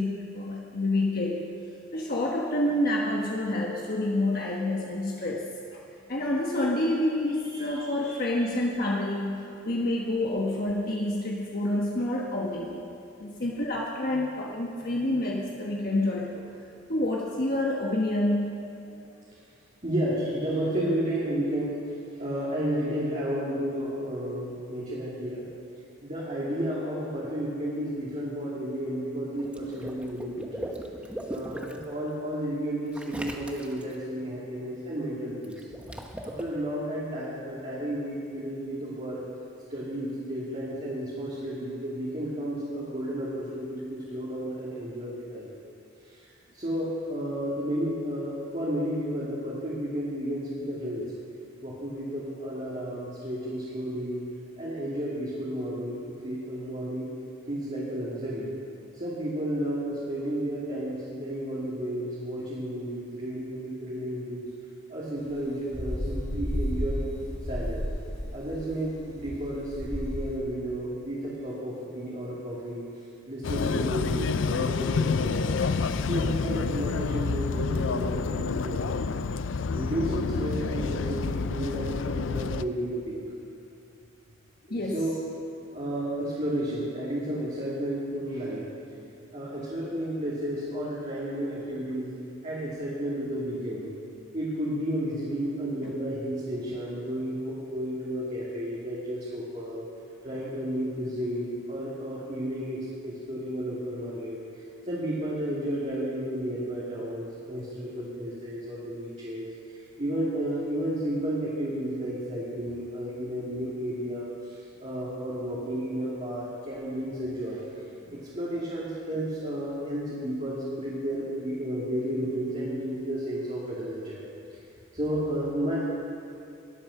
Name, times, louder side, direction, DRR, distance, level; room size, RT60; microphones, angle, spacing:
voice 1, 0.0-1.4 1.9-5.5 5.7-5.8 6.1-12.8 13.2-16.4 16.9-18.6 84.7-85.0 95.8-95.9, left 1 dB, 50° left, -2 dB, 1.3 m, -28 dB
voice 2, 7.5-8.2 18.9-19.0 19.3-19.4 19.8-21.8 22.2-25.5 26.0-30.7 31.3-35.6 36.2-39.2 39.7-45.5 46.0-46.3 46.5-51.1 51.6-54.2 54.6-57.1 57.5-58.5 58.9-64.5 64.9-67.1 67.5-67.9 68.3-72.8 73.3-79.0 79.7-83.2 84.7-85.2 85.7-88.7 89.3-92.2 92.4-93.9 94.3-99.8 100.2-104.4 104.8-109.5 109.7-117.7 118.1-124.2 124.5-124.6 124.9-125.8, right 1 dB, 35° right, -8 dB, 2.8 m, -32 dB
Water / Liquid, 29.4-31.9 32.9-34.0 35.4-36.4, right 1 dB, 5° right, 1.0 m, -38 dB
sound 1, 65.2-70.4, equal, 30° left, 1.9 m, -33 dB
sound 2, 73.4-82.6, left 4 dB, 70° left, 0.5 m, -28 dB
21.0 x 8.8 x 6.6 m, 2.6 s
head